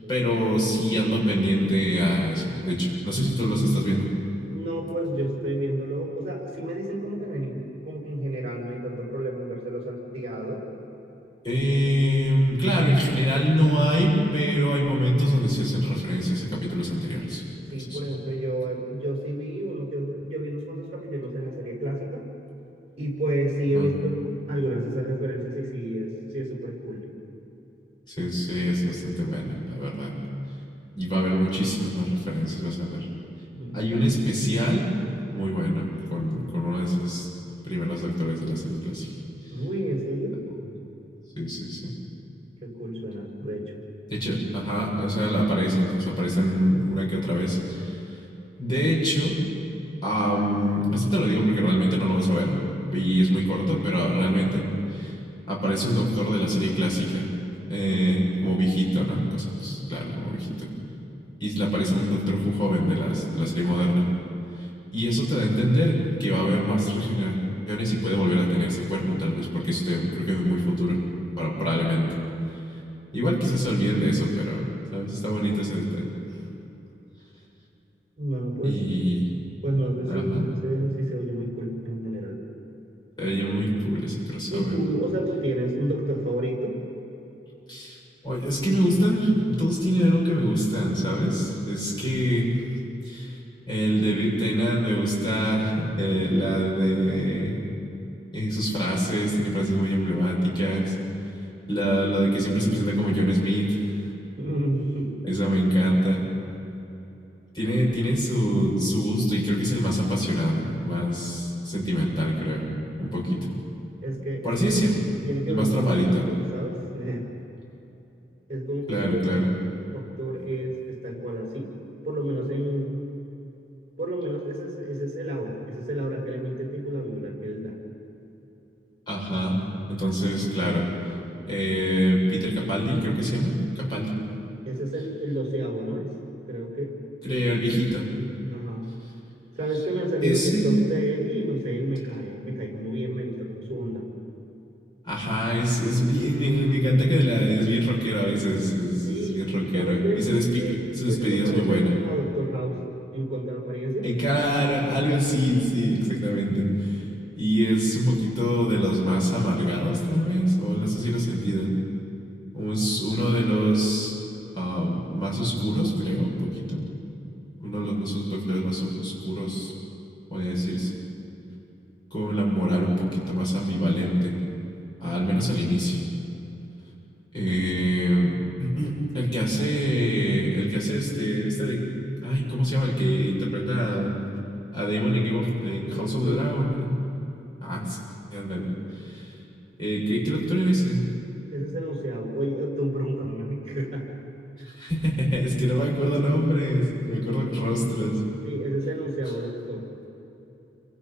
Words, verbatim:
pero sí ando pendiente a eso. De hecho, no sé si tú los estás viendo. No, pues yo estoy viéndolo. O sea, sí me dicen como que no hay, como que en general no hay tanto problema en vérselo salteado. Eh, claro, en general no hay, pero hay momentos donde se hacen referencias a capítulos anteriores. Sí, Eso por sí. ejemplo, yo, em, yo sí vi uno que otro- yo vi unos cuantos capítulos de la serie clásica y pues sí he Ah, visto algunas de esas referencias y sí es, sí es súper cool. sí, sí, es bastante buena, la verdad. Y va a haber muchísimas más referencias, vas a ver. Hay un especial muy bueno con, con uno de esos primeros actores de la serie clásica. Uy, ¿en serio? Sí, sí, sí. Qué cool suena, de hecho. De hecho, ajá, o sea, aparecen, o sea, aparecen una que otra vez. De hecho, am, esto te lo digo porque realmente no lo vas a ver, y es muy corto, pero realmente aparece un doctor de la serie clásica, eh, como viejito, ¿no? O sea, pues, claro, como viejito. Y le aparece un doctor Who joven de, las, de la serie moderna. Y eso te da a entender que va a haber más regeneraciones y puede volver a tener ese cuerpo, tal vez, porque eso te- creo que es muy futuro, para, probablemente. Igual quizás se olviden de eso, pero, ¿sabes? Está bonito ese detalle. No, pues, Y, pues no sé, sí, ajá, sí se, sí se oye muy cool en general. se veía muy cool ese Y crossover. tú, o sea, tú tienes un doctor favorito. Oye, es que me gustan, todos tienen algo que me gustan, ¿sabes? Es que el de Big Tennant me gusta, eh, la de eh, sus frases, tiene frases muy emblemáticas. La, la de que siempre se presenta como John Smith, esa me encanta. Tiene, tiene su, su gusto y creo que es el más apasionado, más sentimental, creo, un poquito. Es que Por así decirlo, tiene que el ver más mucho con el tapadito. actor, ¿sabes? Es como que Claro, ese claro. actor es, es tal cual así. Por lo menos en, por lo menos ese es, ese es el aura. Ese es el aura que le emite el tipo, la vibra que él da. Ajá. Entonces, claro. Eh, Peter Capaldi, creo que se llama. Capaldi. Ese es el, el doceavo, ¿no es? Creo que. Creo, el viejito. Ajá. ¿Sabes que me han salido TikToks Ese. de él y no sé, me cae, me cae como bien, me gusta como su onda. Ajá, es, es bien. Me, me encanta que la, es bien rockero a veces. Es, es Sí, bien rockero. ¿sabes Y se, qué? despi- su Eso se despedida es muy parece buena. como a Doctor House en cuanto a apariencia. En cara, algo así, sí, exactamente. Y es un poquito de los más amargados, tal vez, o no sé si lo he sentido. Es uno de los ah, más oscuros, creo, un poquito. Uno de los más doctores más oscuros, podría decirse. Con la moral un poquito más ambivalente, al menos al inicio. Eh, el que hace. El que hace este. este de- ay, ¿cómo se llama? El que interpreta a, a Damon en, Game of- en House of the Dragon. Ah, sí, ándale. Eh, ¿qué, qué doctor era ese? Ese es el onceavo. Oye, tú preguntándome a mí. Es que no me acuerdo nombres, me acuerdo rostros. Sí, ese es el onceavo doctor.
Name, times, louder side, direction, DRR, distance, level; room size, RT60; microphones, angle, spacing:
voice 1, 0.1-4.1 11.4-17.4 17.7-18.0 23.7-23.9 28.2-30.1 31.0-33.1 33.7-34.9 35.3-37.3 37.6-39.1 41.4-41.9 44.1-48.0 48.6-49.4 50.0-52.6 52.9-54.7 54.9-55.1 55.5-57.3 57.7-60.7 61.4-64.0 64.6-67.4 67.7-71.0 71.4-72.1 73.1-76.1 78.6-79.3 80.1-80.5 83.2-84.8 87.7-88.0 88.2-92.6 93.1-93.3 93.7-97.5 98.3-100.9 101.7-104.0 105.2-106.2 107.5-112.7 113.0-113.4 114.4-115.0 115.5-116.2 118.9-119.5 129.1-129.6 129.9-131.1 131.5-134.1 137.2-138.1 140.2-140.7 145.1-151.9 154.0-157.1 157.3-161.7 162.5-164.1 164.6-166.8 167.6-169.7 170.3-170.9 172.1-174.3 175.0-176.0 177.3-181.9 182.2-184.2 184.7-187.0 187.6-188.0 188.3-188.7 189.0-189.3 189.8-191.0 194.7-198.2, equal, 25° left, -4 dB, 7.0 m, -24 dB
voice 2, 4.5-10.7 17.7-22.2 23.0-27.1 33.5-33.8 39.5-40.4 42.6-43.7 78.2-78.8 79.6-82.4 84.5-86.8 104.4-105.2 114.0-114.8 115.2-117.3 118.5-119.3 119.8-121.8 122.0-122.9 124.0-127.7 134.7-136.1 136.5-137.0 138.4-138.9 139.6-144.0 149.1-150.2 150.6-150.8 151.1-152.8 153.1-154.1 185.9-186.5 191.5-194.1 194.6-194.7 198.4-200.1, right 1 dB, 35° right, -1 dB, 5.9 m, -30 dB
29.5 x 26.0 x 6.0 m, 2.9 s
head